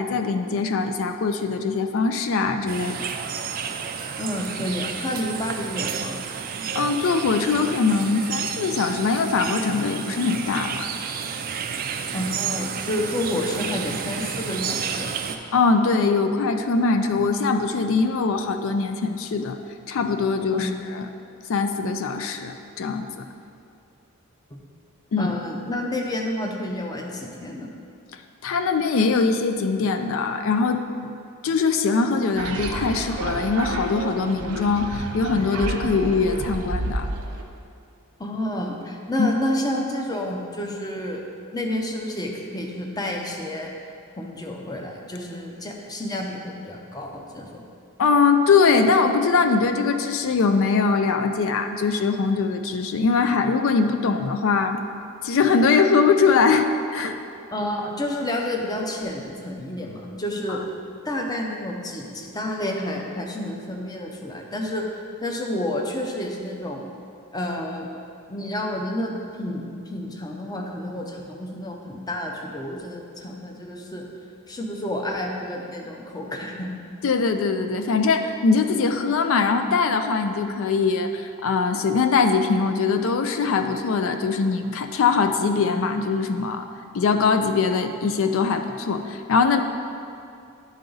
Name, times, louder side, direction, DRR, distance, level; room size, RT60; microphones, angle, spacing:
voice 1, 0.0-3.1 6.7-10.9 15.5-19.6 19.9-21.1 21.5-23.2 25.1-25.4 28.4-30.8 31.4-37.1 39.2-39.3 48.0-54.8 55.2-57.2 60.5-60.6 77.0-86.7 86.9-89.6, left 4 dB, 60° left, 7 dB, 0.4 m, -22 dB
sound 1, 2.7-15.4, right 7 dB, 40° right, 0.3 m, -31 dB
voice 2, 4.2-6.3 12.1-15.1 20.5-20.8 24.5-24.6 25.2-27.7 38.2-41.2 41.5-43.7 44.2-47.6 57.5-60.6 61.0-64.9 65.2-66.8 67.3-67.9 68.3-74.0 74.5-76.7, left 1 dB, 15° left, 0 dB, 0.6 m, -30 dB
sound 2, 32.4-37.4, right 2 dB, 75° right, 0.6 m, -30 dB
10.0 x 3.8 x 3.9 m, 2.5 s
head